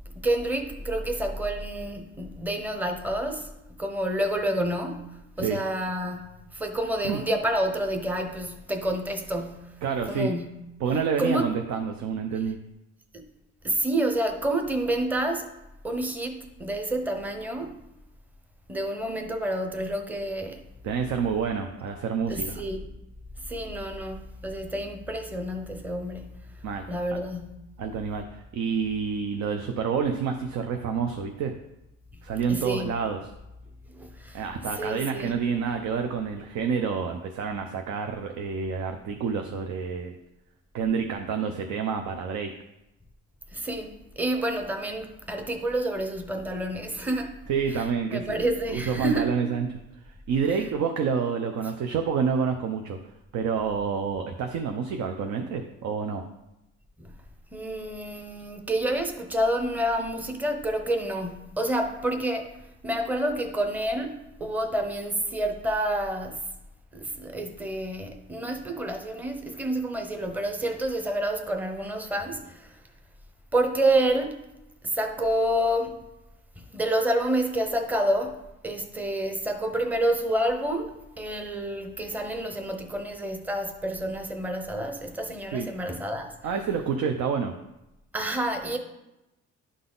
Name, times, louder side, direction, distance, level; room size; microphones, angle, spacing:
voice 1, 0.2-3.5 3.8-10.6 11.2-11.5 13.1-13.3 13.6-15.5 15.8-17.8 18.7-20.6 22.3-22.9 23.4-26.3 26.9-27.6 32.5-32.9 33.9-35.3 43.5-47.4 48.1-49.3 57.0-57.1 57.5-62.5 62.8-66.4 66.9-72.7 73.5-74.4 74.8-76.0 76.6-86.4 88.1-88.8, right 1 dB, 5° right, 0.8 m, -29 dB
voice 2, 9.8-10.3 10.8-12.6 20.8-22.6 26.6-26.8 27.8-31.5 32.2-33.2 34.3-40.2 40.7-42.5 47.5-48.4 48.7-49.7 50.0-53.0 53.3-56.2 85.5-85.7 86.4-87.5, right 6 dB, 70° right, 0.7 m, -28 dB
11.0 x 3.9 x 3.9 m
cardioid pair, 125°, 29 cm